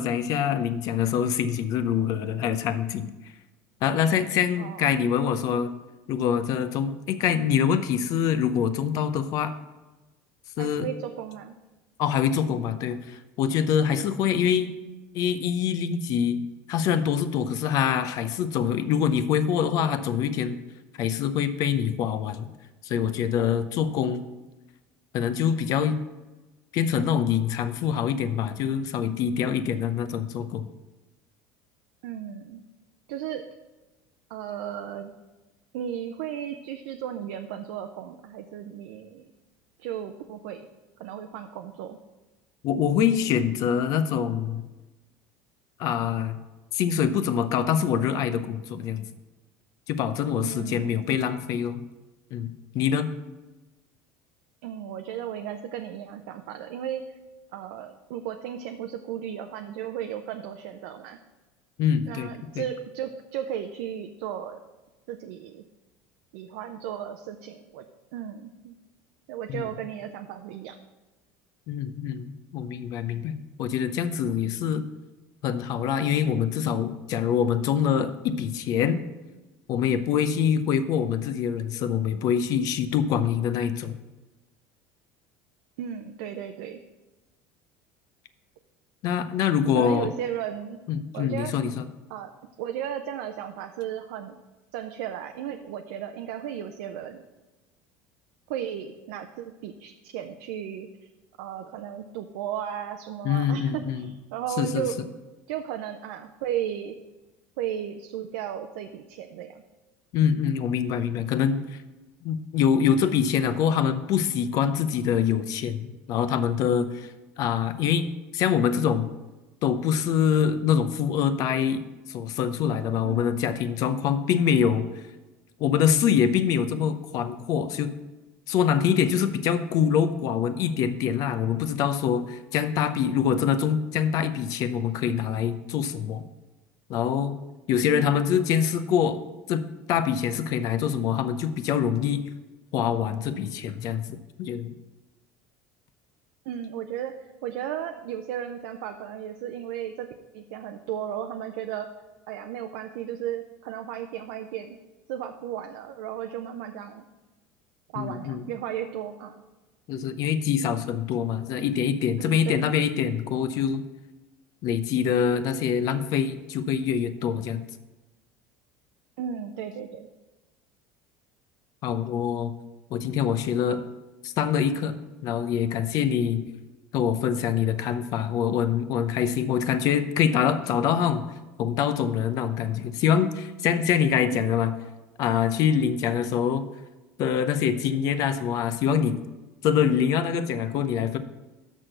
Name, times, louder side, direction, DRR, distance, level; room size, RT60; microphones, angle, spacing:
voice 1, 0.0-3.1 3.8-5.7 6.1-9.5 10.6-10.9 12.0-14.7 15.1-16.4 16.7-20.6 21.0-22.5 22.8-24.2 25.1-26.0 26.7-30.7 42.6-44.6 45.8-46.4 46.7-49.0 49.9-51.8 52.3-53.1 61.8-62.3 62.6-62.7 69.5-69.7 71.7-74.8 75.4-79.0 79.7-84.0 89.0-90.1 90.9-91.9 103.2-104.1 104.6-104.9 110.1-111.8 112.2-117.1 117.4-118.1 118.3-119.1 119.6-121.8 122.1-124.9 125.6-127.9 128.5-136.2 136.9-137.3 137.7-139.2 139.5-139.6 139.9-142.2 142.7-144.7 158.0-158.4 159.9-163.8 164.6-167.6 171.8-172.5 172.9-173.8 174.2-175.0 175.2-176.4 176.9-181.2 181.6-184.7 185.2-186.6 187.2-189.2 189.6-191.2, left 8 dB, 60° left, 11 dB, 0.7 m, -25 dB
voice 2, 4.6-5.1 10.6-11.5 32.0-32.6 33.1-33.4 34.3-35.1 35.7-39.3 39.8-40.7 41.0-42.0 50.4-51.1 54.6-57.0 57.5-61.2 62.1-64.6 65.1-65.6 66.3-67.8 68.1-68.7 69.3-70.8 85.8-86.8 89.7-90.8 91.1-91.5 92.1-92.3 92.6-94.4 94.7-97.2 98.5-100.9 101.4-105.1 105.5-107.0 107.6-109.6 123.0-123.4 137.8-138.2 146.5-147.1 147.4-150.1 150.3-151.9 152.3-154.8 155.1-157.0 157.9-159.4 162.2-162.7 169.2-170.1 184.3-184.5, right 10 dB, 80° right, 5 dB, 0.5 m, -35 dB
6.2 x 6.1 x 6.5 m, 1.1 s
supercardioid pair, 105°, 7 cm